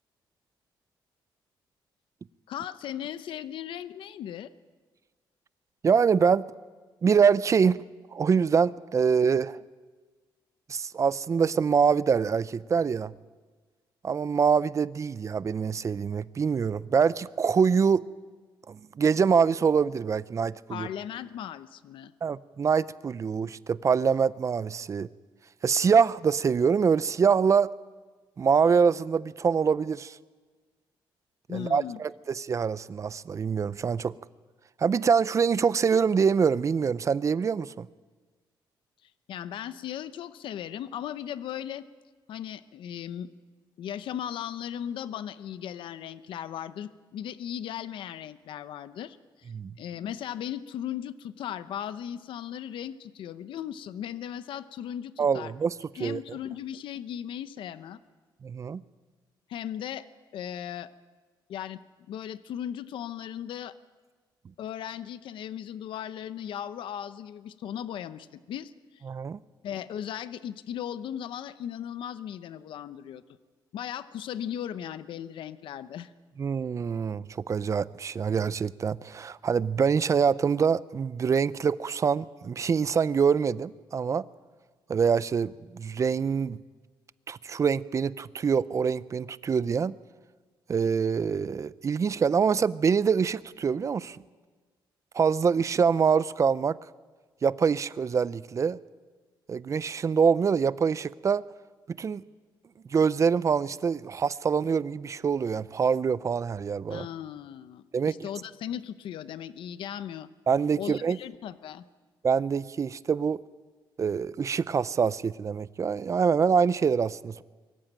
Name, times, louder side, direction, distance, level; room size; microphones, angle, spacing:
voice 1, 2.5-4.5 20.7-22.1 31.5-32.0 39.3-41.8 42.3-43.3 43.8-49.5 49.8-55.5 55.9-58.0 59.5-60.0 60.3-60.9 61.5-61.8 62.1-63.7 64.6-69.0 69.6-73.2 73.7-76.1 106.9-110.3 110.8-111.8, left 10 dB, 75° left, 0.8 m, -37 dB
voice 2, 5.8-6.5 7.0-7.8 8.1-9.6 10.7-13.1 14.0-18.1 18.7-20.9 22.2-25.1 25.6-27.7 28.4-30.2 31.5-34.1 34.8-37.9 49.5-49.8 55.2-55.7 56.0-56.2 58.4-58.8 69.1-69.4 76.4-84.2 84.9-86.6 87.3-89.9 90.7-94.2 95.1-96.8 97.4-98.8 99.5-101.4 102.0-102.2 102.9-107.1 107.9-108.3 110.5-111.2 112.2-113.4 114.0-117.4, right 6 dB, 35° right, 0.6 m, -25 dB
23.5 x 14.5 x 8.9 m
cardioid pair, 110°, 9 cm